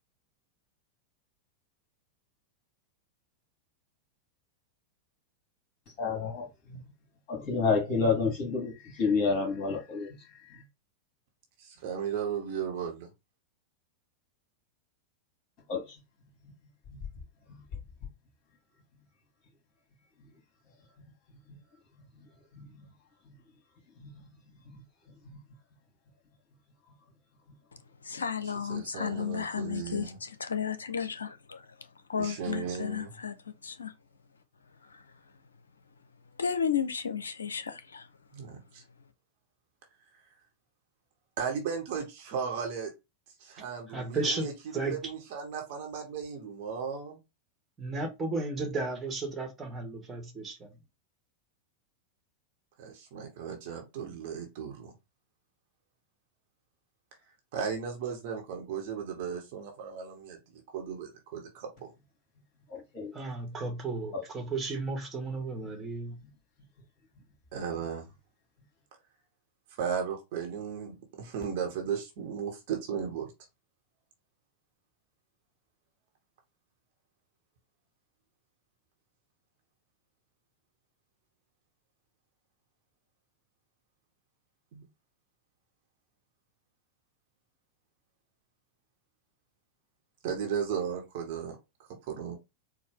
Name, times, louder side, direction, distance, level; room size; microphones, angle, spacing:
voice 1, 6.0-6.8 7.3-10.1 10.5-10.6 15.7-16.0 16.9-17.0 22.5-22.7 24.0-24.1 24.7-24.8 62.7-63.1 64.1-64.2, left 4 dB, 35° left, 2.4 m, -29 dB
voice 2, 11.6-13.1 28.7-30.2 32.2-33.1 38.3-38.8 41.4-42.9 43.4-47.2 52.8-54.9 57.5-60.4 60.7-61.9 67.5-68.1 69.8-73.3 84.7-84.8 90.2-91.6 91.9-92.3, right 7 dB, 50° right, 1.0 m, -35 dB
voice 3, 28.0-31.7 32.1-33.4 33.6-33.9 34.8-35.0 36.4-38.1, left 7 dB, 75° left, 0.6 m, -33 dB
voice 4, 43.9-44.5 44.7-45.0 47.8-50.7 63.1-66.2, right 3 dB, 20° right, 1.3 m, -34 dB
4.4 x 2.2 x 3.5 m
figure-of-eight pair, 90°, 0 cm